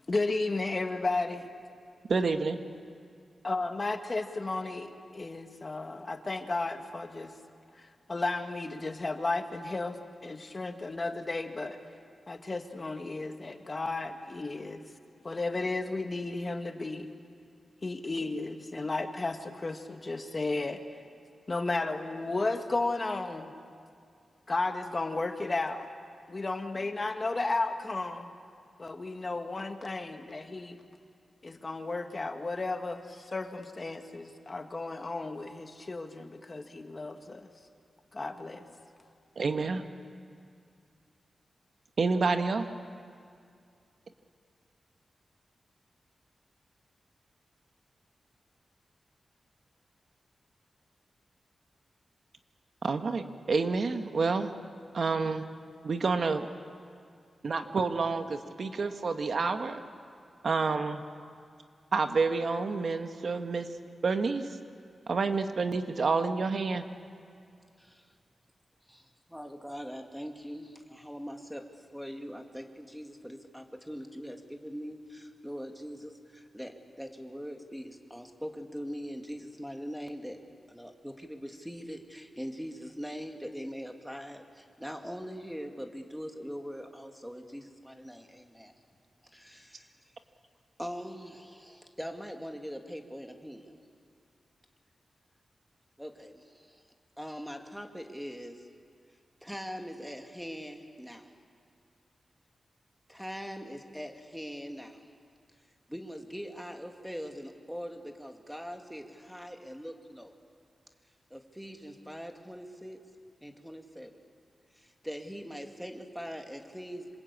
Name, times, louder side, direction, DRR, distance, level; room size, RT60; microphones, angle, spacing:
voice 1, 0.1-1.5 3.4-7.3 7.8-11.8 12.3-14.8 15.2-17.1 17.8-20.8 21.5-23.6 24.5-25.9 26.3-28.3 28.8-30.8 31.4-37.5 38.1-38.7, left 3 dB, 35° left, 6 dB, 1.8 m, -33 dB
voice 2, 2.1-2.6 39.4-39.8 42.0-42.7 52.8-54.6 54.9-55.5 55.8-56.5 57.4-59.8 60.4-61.0 61.9-63.7 64.0-64.5 65.1-66.8, right 4 dB, 65° right, 7 dB, 1.5 m, -28 dB
voice 3, 67.8-68.1 68.9-69.0 69.3-80.4 80.7-88.7 89.3-89.9 90.8-93.8 96.0-96.8 97.2-98.7 99.4-101.3 103.1-105.1 105.9-110.3 111.3-113.0 113.4-114.2 114.7-117.1, equal, ahead, 4 dB, 2.4 m, -42 dB
27.0 x 26.0 x 8.6 m, 2.3 s
wide cardioid pair, 95°, 0 cm